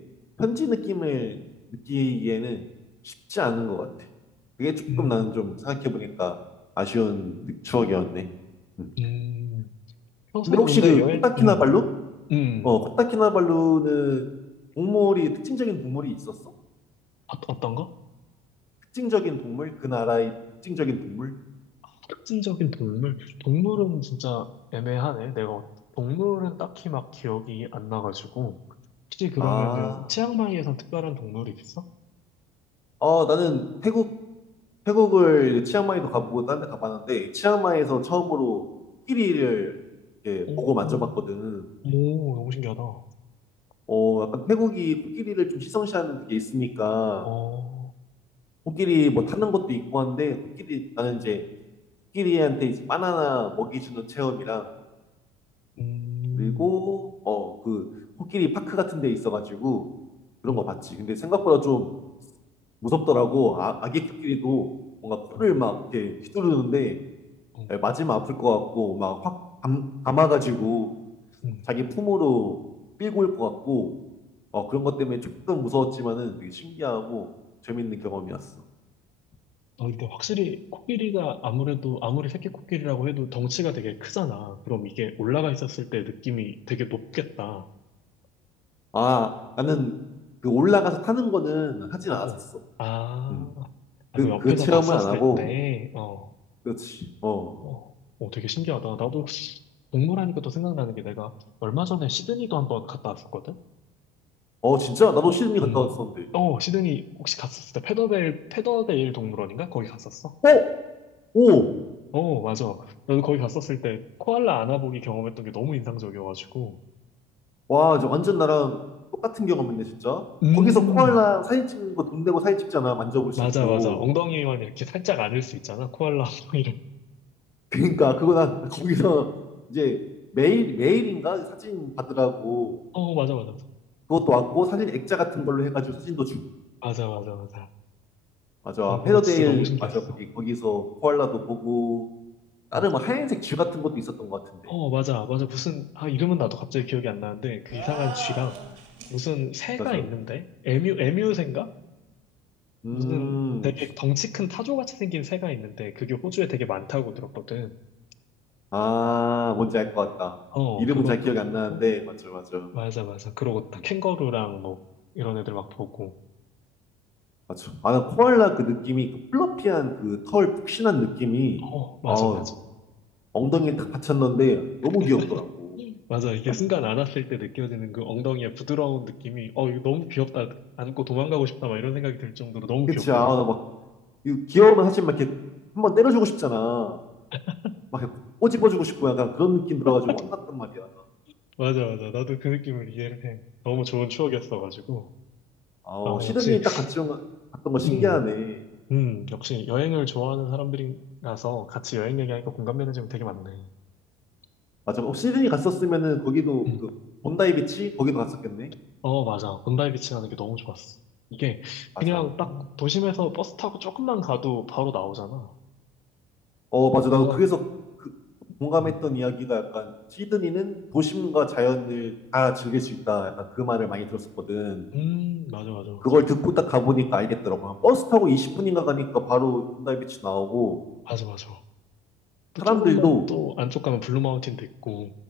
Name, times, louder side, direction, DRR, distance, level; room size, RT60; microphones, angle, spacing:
voice 1, 0.4-1.4 1.9-2.6 3.0-3.9 4.6-6.4 6.8-8.3 8.8-8.9 10.5-11.8 12.6-14.3 14.8-16.2 18.9-20.3 20.6-21.3 29.4-30.0 33.0-34.1 34.9-38.6 39.1-39.7 40.2-41.6 43.9-47.3 48.7-50.4 50.7-51.4 52.1-54.7 56.3-57.9 58.3-59.8 60.4-61.9 62.8-64.7 65.0-67.0 67.7-69.3 69.6-70.9 71.7-72.6 73.0-73.9 74.5-77.3 77.6-78.4 88.9-90.0 90.4-92.3 93.3-93.5 94.2-95.4 96.6-97.6 104.6-106.3 110.4-110.7 111.3-111.8 117.7-118.8 119.2-120.2 120.6-123.3 123.6-124.0 127.7-129.3 129.7-130.0 130.3-132.8 134.1-136.4 138.6-139.7 139.9-140.0 140.4-142.1 142.7-144.4 149.9-150.0 152.8-153.7 158.7-160.4 160.8-162.7 167.6-171.6 172.1-172.5 173.3-175.7 176.5-176.6 182.9-183.6 184.2-185.3 185.8-187.0 187.9-188.1 188.4-190.2 190.6-190.9 195.9-197.2 197.6-198.6 204.9-206.9 207.2-208.7 212.1-212.2 212.5-212.6 216.7-217.6 218.0-218.1 218.6-224.9 226.0-230.8 232.6-233.2, left 4 dB, 20° left, 11 dB, 0.7 m, -23 dB
voice 2, 4.9-5.3 9.0-9.7 10.3-11.7 12.3-12.8 17.3-17.9 22.3-25.6 26.0-28.6 29.1-31.8 40.5-41.3 41.8-43.0 47.2-47.9 55.8-56.7 60.5-60.6 65.4-65.5 67.5-67.7 71.4-71.6 79.8-87.7 92.1-92.4 92.8-93.7 94.1-96.3 97.6-97.9 98.2-99.6 99.9-101.3 101.6-103.6 105.6-105.9 106.3-110.3 112.1-116.8 120.4-121.1 123.4-126.7 132.9-133.6 136.8-137.7 138.9-139.9 142.7-142.8 144.7-148.6 149.1-151.7 152.9-153.4 153.6-157.7 160.5-161.3 161.7-161.8 162.7-164.8 165.1-166.1 171.6-172.4 175.0-175.3 175.8-183.3 187.3-187.7 189.8-189.9 191.6-193.4 193.6-195.1 196.0-196.8 197.8-198.2 198.9-203.6 206.7-206.8 209.0-211.0 211.3-212.5 212.8-215.5 217.1-217.4 218.8-218.9 224.9-226.1 231.1-231.6 232.5-235.1, left 12 dB, 60° left, 17 dB, 0.5 m, -27 dB
sound 1, 147.7-149.2, right 7 dB, 65° right, 2.3 m, -35 dB
13.5 x 7.8 x 5.6 m, 1.1 s
cardioid pair, 150°, 13 cm